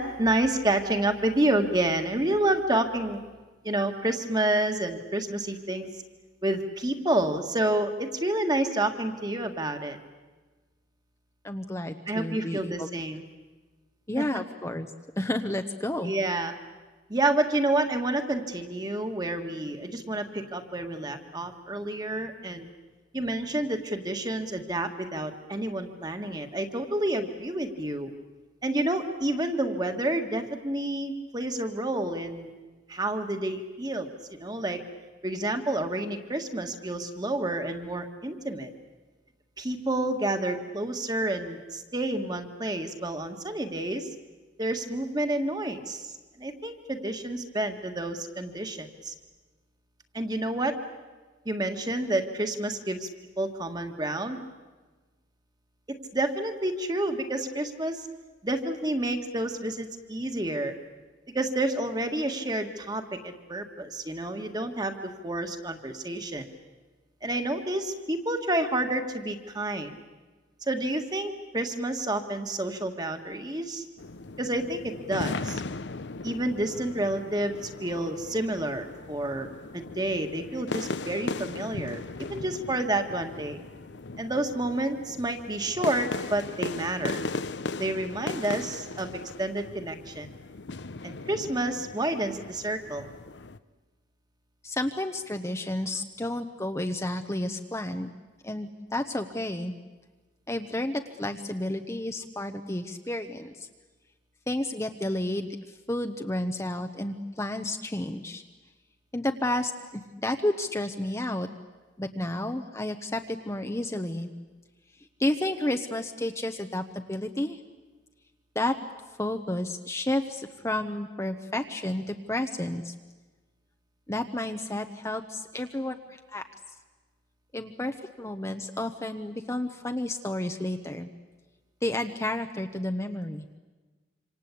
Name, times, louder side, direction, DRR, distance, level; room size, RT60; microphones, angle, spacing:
voice 1, 0.0-3.2 3.6-6.0 6.4-10.0 12.1-13.2 14.2-14.3 16.0-16.5 17.1-22.7 23.1-28.1 28.6-32.5 32.9-34.1 34.4-34.8 35.2-38.7 39.6-44.1 44.6-49.1 50.1-50.7 51.5-53.1 53.4-54.4 55.9-58.1 58.4-60.7 61.3-66.5 67.2-70.0 70.7-73.9 74.4-75.6 76.2-82.0 82.3-83.6 84.2-87.2 87.7-90.3 91.0-93.1, right 1 dB, 20° right, 6 dB, 1.7 m, -29 dB
voice 2, 11.4-12.9 14.1-14.9 15.2-16.1 94.6-98.1 98.4-99.7 100.5-103.7 104.5-108.4 109.1-111.5 112.0-114.3 115.2-117.6 118.5-118.7 119.2-122.9 124.1-126.4 127.5-131.1 131.8-133.4, left 1 dB, 15° left, 5 dB, 0.9 m, -31 dB
sound 1, 74.0-93.6, left 3 dB, 70° left, 0.8 m, -38 dB
26.5 x 26.0 x 8.5 m, 1.3 s
head